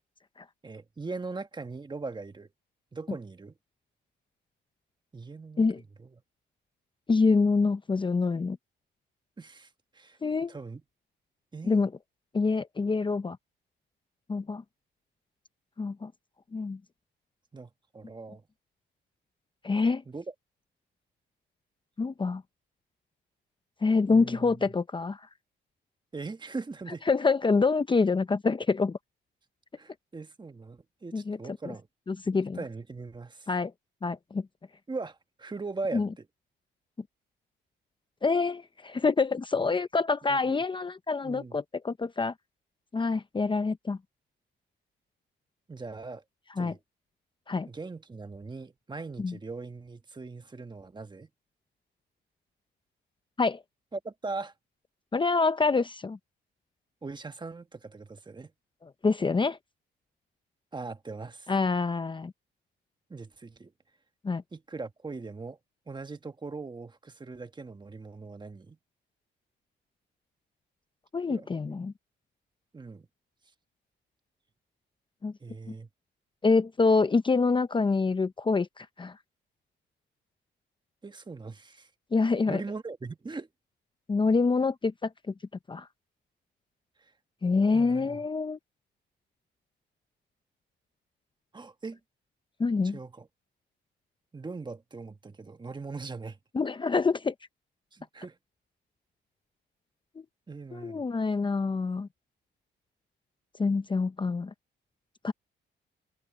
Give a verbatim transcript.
えー家の中にロバがいる。どこにいる？家の中にロバ。家の中じゃないの。え多分、えでも、家、家ロバ。ロバ。ロバ。うん、だから、えロバ。ロバえー、ドンキホーテとか。えなんでなんかドンキーじゃなかったけど。え、そうな。え、ちょっとわからん。良すぎる答え見てみます。はい。はい。うわ、風呂場やって。うん、えー、そういうことか。家の中のどこってことか。うん、はい、やられた。じゃあ、はい。はい。元気なのに毎日病院に通院するのはなぜ？はい。わかった。これはわかるっしょ。お医者さんとかってことですよね。ですよね。ああ、合ってます。ああ。じゃあ次。はい。いくら漕いでも同じところを往復するだけの乗り物は何？漕いでもうん。えー、えっと、池の中にいる鯉かな。え、そうなん？いやいや、乗り物やね。乗り物って言ったって言ってたか。えー、え何？違うか。ルンバって思ったけど、乗り物じゃねえ。なんでえー、わかんないなぁ。全然わかんない。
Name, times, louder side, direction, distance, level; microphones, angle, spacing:
voice 1, 0.6-2.5 2.9-3.5 5.1-6.1 9.4-10.2 10.5-10.8 11.5-11.8 17.5-18.4 20.1-20.2 24.1-24.7 26.1-27.0 29.8-31.9 32.5-33.5 34.9-36.3 40.3-40.6 41.2-41.6 45.7-46.2 46.6-46.8 47.7-51.3 53.9-54.5 57.0-58.5 60.7-61.5 63.1-63.7 64.5-65.6 65.9-68.8 71.3-71.8 72.7-73.1 75.4-75.9 81.0-81.9 82.5-83.5 87.0-87.1 87.7-88.2 91.5-92.0 92.9-93.3 94.3-96.4 97.9-98.4 100.5-101.0, right 3 dB, 20° right, 1.5 m, -40 dB
voice 2, 7.1-8.6 10.2-10.5 11.6-11.9 12.3-13.4 14.3-14.6 15.8-16.1 16.5-16.8 19.6-20.0 22.0-22.4 23.8-25.2 27.1-29.0 31.1-31.4 32.1-32.6 33.5-33.7 34.0-34.5 35.9-36.1 38.2-42.3 42.9-44.0 46.6-46.7 47.5-47.7 49.2-49.4 53.4-53.6 55.1-56.2 58.8-59.6 61.5-62.3 64.2-64.4 71.1-71.9 75.2-75.3 75.7-75.8 76.4-79.1 82.1-82.6 84.1-85.1 85.7-85.9 87.4-88.6 92.6-93.0 96.5-97.3 100.7-102.1 103.6-104.5 105.2-105.3, left 4 dB, 25° left, 0.8 m, -26 dB
cardioid pair, 90°, 20 cm